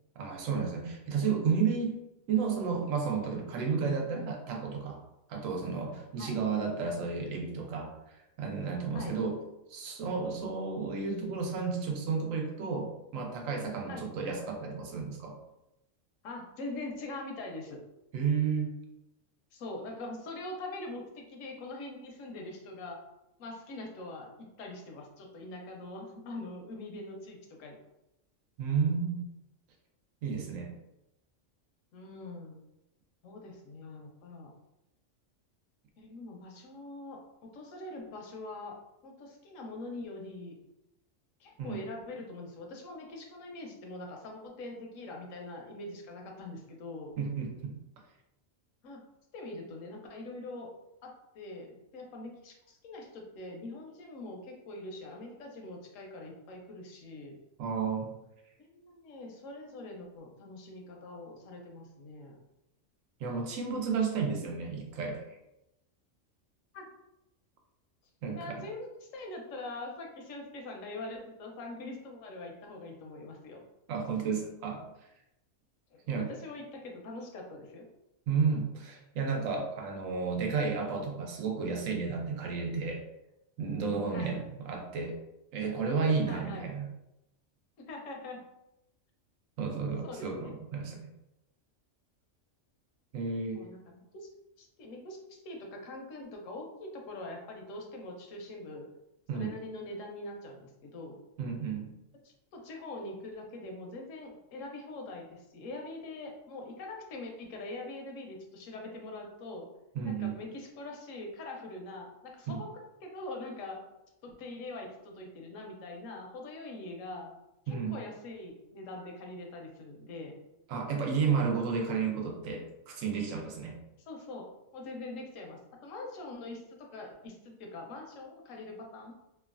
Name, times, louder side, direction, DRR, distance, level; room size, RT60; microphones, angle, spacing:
voice 1, 0.2-2.0 2.3-5.0 5.3-7.9 8.4-9.4 9.7-15.4 18.1-18.7 28.6-29.2 30.2-30.7 41.6-41.8 47.2-47.8 57.6-58.1 63.2-65.2 68.2-68.6 73.9-74.8 76.1-76.3 78.3-83.0 83.6-85.1 85.5-86.9 89.6-91.1 93.1-93.7 99.3-99.6 101.4-101.9 109.9-110.4 112.5-112.6 117.7-118.0 120.7-123.8, right 5 dB, 80° right, 1 dB, 1.0 m, -32 dB
voice 2, 16.2-17.8 19.5-23.0 23.4-27.8 31.9-32.6 33.2-34.5 36.0-38.8 39.0-40.6 41.4-47.2 48.8-49.0 49.3-50.7 51.0-57.4 58.6-62.4 66.7-66.9 68.3-73.6 75.9-77.9 84.1-84.4 86.3-86.7 87.8-88.4 90.0-90.5 93.5-94.3 94.6-98.9 99.3-101.2 102.2-109.7 110.0-112.7 113.0-113.8 114.2-117.3 117.7-120.4 124.1-129.1, left 2 dB, 80° left, 2 dB, 1.0 m, -43 dB
2.9 x 2.2 x 2.4 m, 0.90 s
omnidirectional pair, 1.3 m